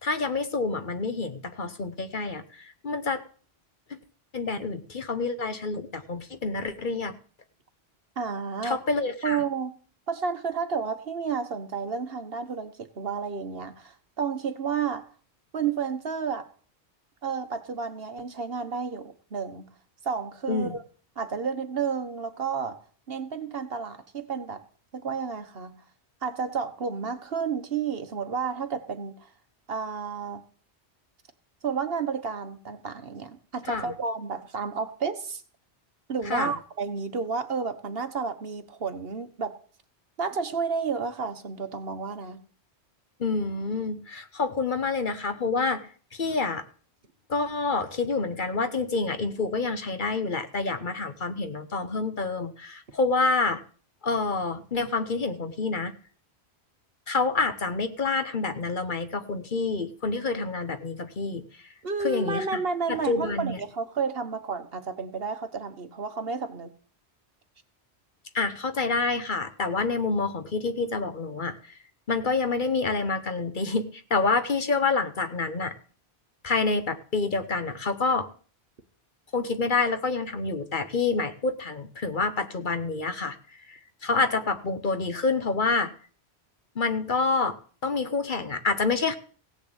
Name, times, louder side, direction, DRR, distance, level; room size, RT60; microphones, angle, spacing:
voice 1, 0.0-3.2 3.9-4.0 4.3-7.1 8.6-9.4 20.5-20.8 33.7-33.9 36.3-36.5 43.2-46.6 47.3-53.6 54.0-55.9 57.1-61.4 62.0-62.6 62.9-63.6 68.3-71.6 72.1-75.7 76.4-78.3 79.3-83.4 83.7-85.9 86.8-87.6 87.8-89.2, left 3 dB, 50° left, 10 dB, 1.1 m, -27 dB
voice 2, 8.2-8.8 9.2-9.7 10.1-15.0 15.5-16.5 17.2-19.7 20.0-20.8 21.2-22.8 23.1-24.6 24.9-25.7 26.2-29.3 29.7-30.4 31.6-35.4 36.1-39.5 40.2-42.4 46.2-46.3 61.8-66.7, right 5 dB, 60° right, 9 dB, 1.4 m, -31 dB
16.5 x 6.9 x 8.0 m, 0.43 s
omnidirectional pair, 1.1 m